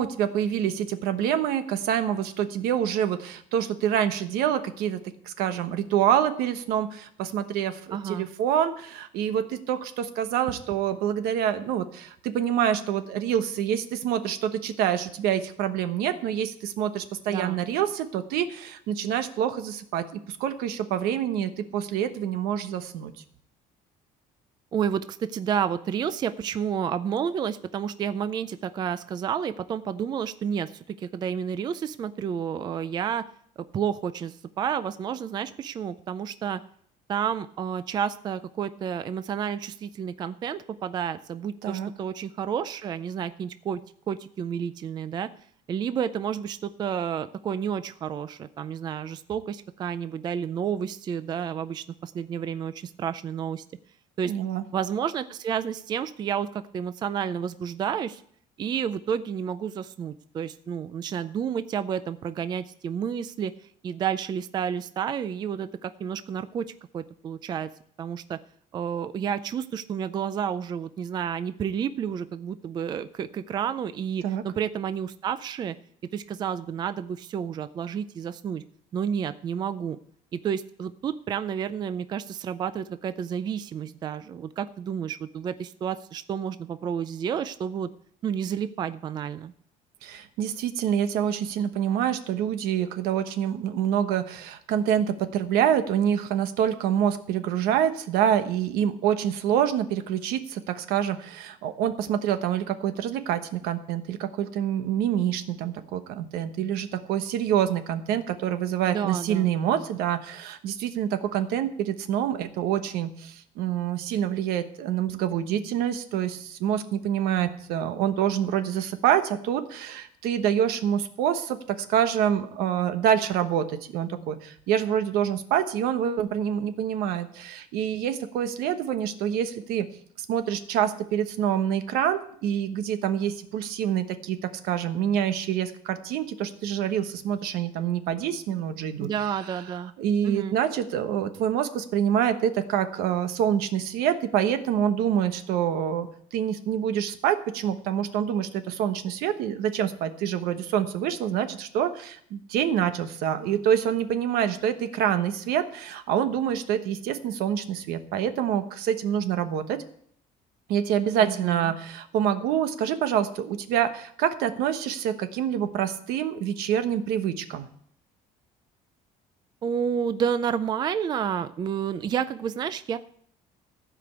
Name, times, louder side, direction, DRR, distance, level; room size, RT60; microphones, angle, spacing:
voice 1, 0.0-5.0 5.3-23.1 41.6-41.9 54.2-54.6 74.2-74.4 90.0-129.9 130.2-139.1 140.0-159.8 160.7-167.7, right 9 dB, 80° right, 9 dB, 1.1 m, -26 dB
voice 2, 7.9-8.3 17.3-17.6 24.7-33.2 33.7-36.6 37.1-43.8 44.1-45.3 45.7-53.6 54.2-54.3 54.7-58.2 58.6-63.5 63.8-67.7 68.0-68.4 68.7-75.8 76.1-78.6 78.9-80.0 80.3-87.9 88.2-89.5 108.9-109.5 139.0-139.9 140.2-140.6 161.2-161.7 169.6-173.0, right 8 dB, 30° right, 12 dB, 0.4 m, -30 dB
15.0 x 5.1 x 8.1 m, 0.64 s
cardioid pair, 165°, 15 cm